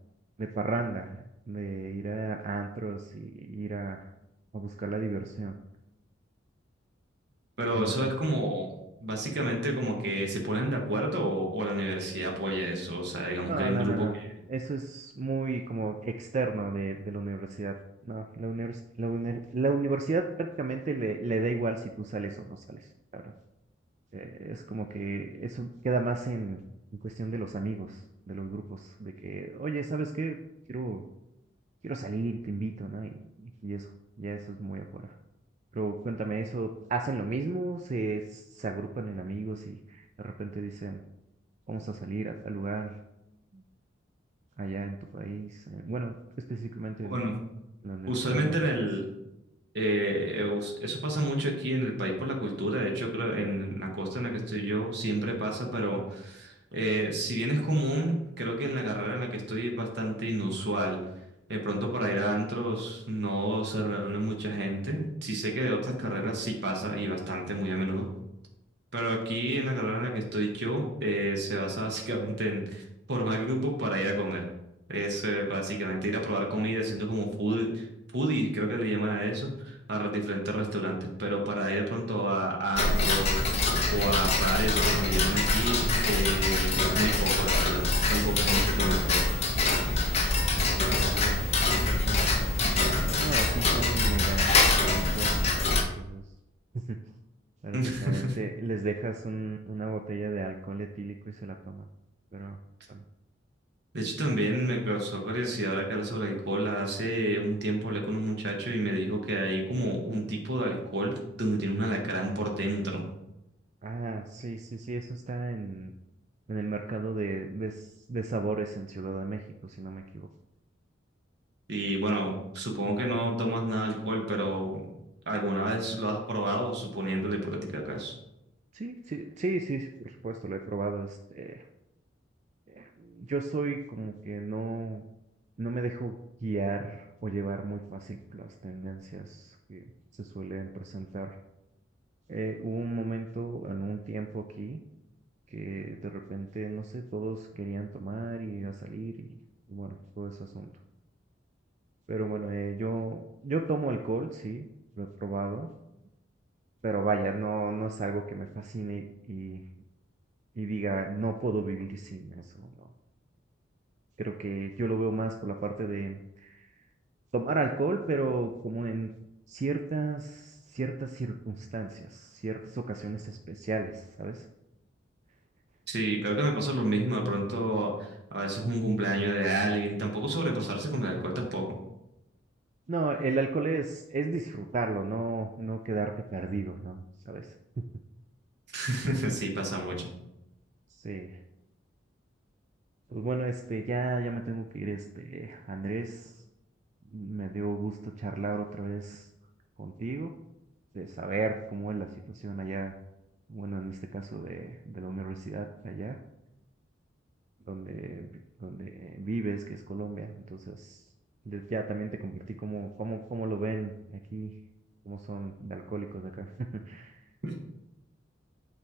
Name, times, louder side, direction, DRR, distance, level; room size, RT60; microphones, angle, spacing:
voice 1, 0.4-4.1 4.5-5.6 7.7-8.1 13.4-14.2 14.5-17.7 18.0-23.3 24.1-26.6 27.0-30.4 30.7-31.0 31.8-33.9 34.2-35.1 35.7-41.0 41.7-43.0 43.5-43.6 44.6-47.2 47.8-48.9 90.9-91.4 91.7-94.5 94.8-96.2 96.7-97.0 97.6-101.8 102.3-102.6 102.9-103.0 113.8-115.9 116.5-120.3 128.7-131.6 132.7-135.0 135.6-139.9 140.1-141.4 142.3-144.8 145.5-149.3 149.7-150.7 152.1-154.7 155.0-155.7 156.8-159.6 160.6-162.9 164.2-166.7 167.3-169.1 169.5-174.5 182.9-187.9 190.9-191.4 193.1-196.4 197.1-199.3 199.8-200.3 200.9-202.9 203.5-206.2 207.7-211.0 211.5-214.6 215.1-217.2, right 3 dB, 35° right, 5 dB, 0.3 m, -34 dB
voice 2, 7.6-8.7 9.0-14.3 47.0-47.3 48.1-49.1 49.7-61.0 61.5-68.1 68.9-74.4 74.9-77.9 78.1-89.2 97.7-98.4 103.9-113.1 121.7-124.8 125.3-128.1 175.9-181.6 188.7-190.1 217.4-217.6, right 1 dB, 60° right, 1 dB, 1.1 m, -30 dB
Tick-tock, 82.8-95.8, left 2 dB, 35° left, 0.9 m, -25 dB
8.4 x 3.3 x 4.7 m, 0.88 s
head